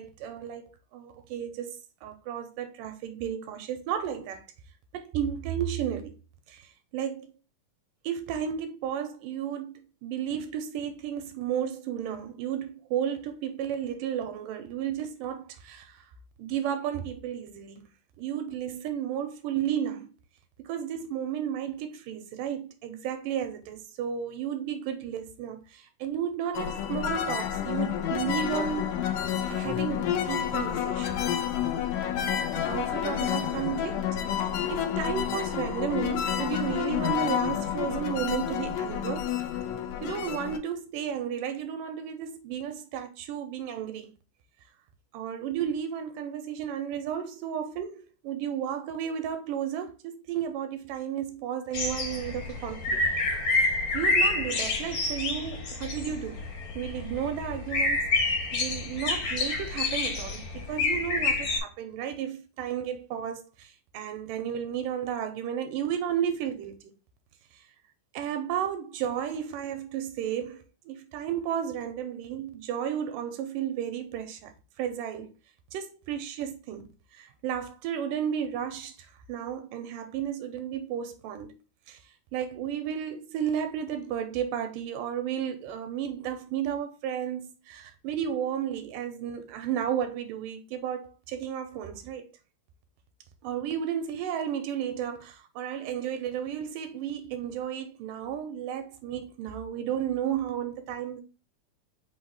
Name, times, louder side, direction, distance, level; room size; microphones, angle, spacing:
voice 1, 0.0-4.5 4.9-6.2 6.5-7.3 8.0-16.0 16.4-17.9 18.2-20.1 20.6-29.1 29.5-31.3 32.5-34.0 34.4-39.3 40.0-44.1 45.1-53.1 53.9-56.5 56.8-58.1 58.5-66.9 68.1-75.3 75.7-81.6 81.9-82.0 82.3-92.3 93.4-101.2, right 9 dB, 85° right, 2.2 m, -33 dB
sound 1, 26.5-40.6, left 9 dB, 85° left, 1.6 m, -29 dB
sound 2, 51.7-61.6, left 3 dB, 60° left, 2.5 m, -28 dB
5.4 x 2.1 x 4.6 m
omnidirectional pair, 3.8 m